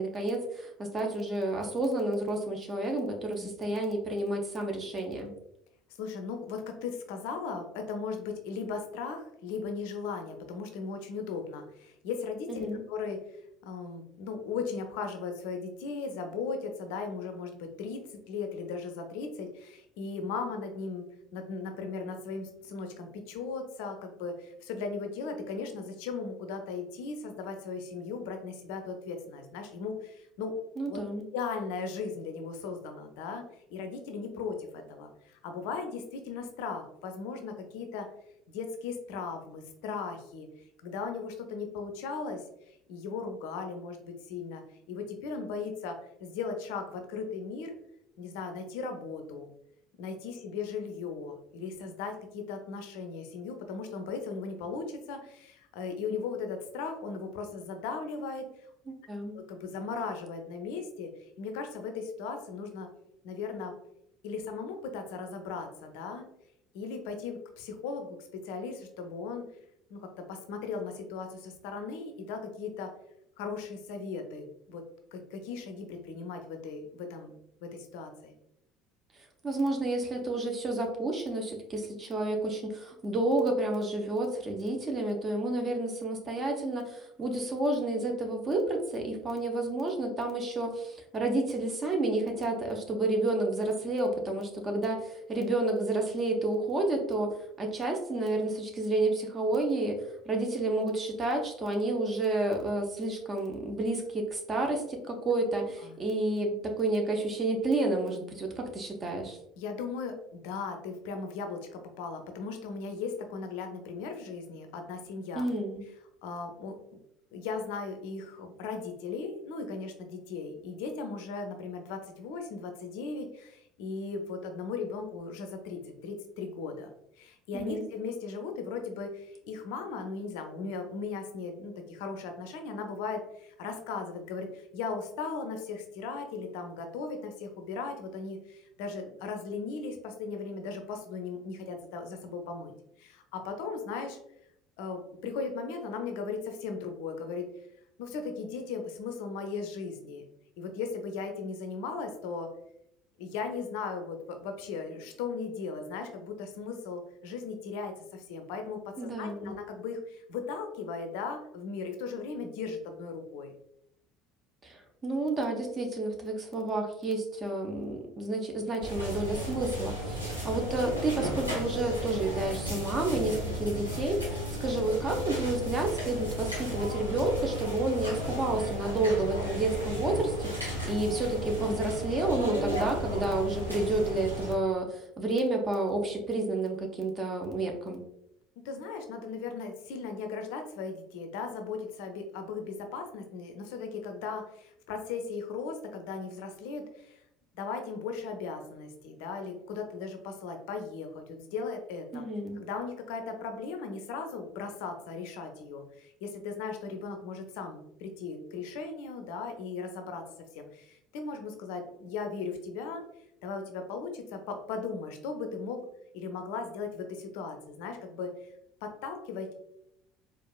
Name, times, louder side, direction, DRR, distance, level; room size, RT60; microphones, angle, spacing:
voice 1, 0.0-5.3 12.5-12.8 30.8-31.2 58.9-59.4 79.4-109.4 115.3-115.8 127.5-127.8 159.0-159.5 164.6-188.0 202.1-202.6, right 2 dB, 30° right, 2 dB, 0.7 m, -30 dB
voice 2, 6.0-13.2 13.6-18.0 18.3-21.1 21.3-30.5 30.9-31.0 31.3-38.1 38.5-40.5 40.8-44.6 44.9-47.7 48.2-49.5 50.0-58.4 59.3-61.1 61.4-62.9 63.2-63.8 64.2-66.3 66.7-69.5 69.9-72.9 73.4-77.3 77.6-78.3 105.8-106.0 109.6-115.5 116.2-116.8 117.3-126.9 127.2-142.7 143.0-144.2 144.8-147.5 148.0-150.2 150.6-152.5 153.2-163.5 188.6-197.2 197.5-202.2 202.6-210.3 210.5-213.0 213.4-215.8 216.1-218.5 218.8-219.5, left 5 dB, 60° left, 5 dB, 0.4 m, -37 dB
sound 1, 168.8-184.5, equal, 90° right, 0.8 m, -34 dB
4.4 x 2.4 x 2.3 m, 0.77 s
figure-of-eight pair, 60°, 0 cm